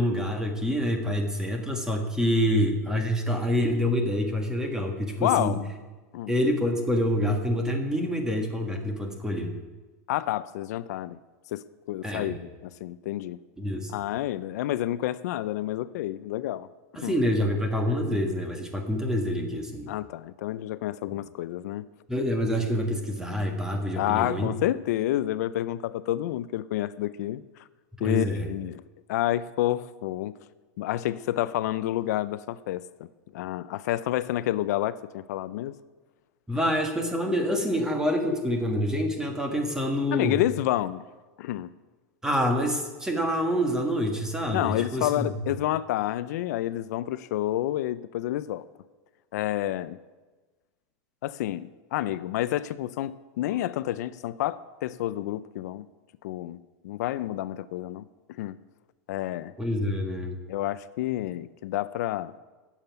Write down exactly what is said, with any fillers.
lugar aqui, né, e pá, etcétera. Só que a gente tá. Aí ele deu uma ideia que eu achei legal, que tipo assim, Qual? Hum. ele pode escolher o lugar, porque eu não vou ter a mínima ideia de qual lugar que ele pode escolher. Ah, tá, pra vocês jantarem. Pra vocês co- saírem, É, assim, entendi. isso. Ah, ele... é, mas ele não conhece nada, né? Mas ok, legal. Assim, Hum. né, ele já veio pra cá algumas vezes, né? Vai ser tipo a quinta vez dele aqui, assim. Ah, tá. Então ele já conhece algumas coisas, né? Pois é, mas eu acho que ele vai pesquisar e pá, pedir Ah, com opiniões. certeza. Ele vai perguntar pra todo mundo que ele conhece daqui. Pois é. E... Ai, fofo. Achei que você tava falando do lugar da sua festa. Ah, a festa vai ser naquele lugar lá que você tinha falado mesmo? Vai, acho que vai ser lá mesmo. Assim, agora que eu descobri que vai menos gente, né? Eu tava Amiga, pensando. eles vão. Ah, mas chegar lá onze da noite, sabe? Não, eles Tipo falaram, assim. eles vão à tarde, aí eles vão pro show e depois eles voltam. É, assim, amigo, mas é tipo, são, nem é tanta gente, são quatro pessoas do grupo que vão. Tipo, não vai mudar muita coisa, não. É, Pois é, né? eu acho que, que dá pra.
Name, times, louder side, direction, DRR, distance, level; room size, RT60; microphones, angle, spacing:
voice 1, 0.0-5.6 6.3-9.5 12.0-12.4 13.6-13.9 17.0-19.9 22.1-24.5 28.0-28.5 36.5-40.4 42.2-45.3 59.6-60.3, equal, 5° right, 4 dB, 1.7 m, -27 dB
voice 2, 5.2-5.6 6.1-6.3 10.1-11.2 11.5-13.4 13.9-16.7 17.0-17.2 19.9-21.9 24.0-27.4 28.0-28.8 29.1-30.4 30.8-35.8 40.1-41.0 41.4-41.7 44.5-48.6 49.3-50.0 51.2-55.9 56.2-56.6 56.8-58.0 58.4-58.6 59.1-59.5 60.5-62.3, left 14 dB, 75° left, 15 dB, 0.5 m, -29 dB
10.5 x 7.4 x 9.3 m, 1.2 s
supercardioid pair, 145°, 9 cm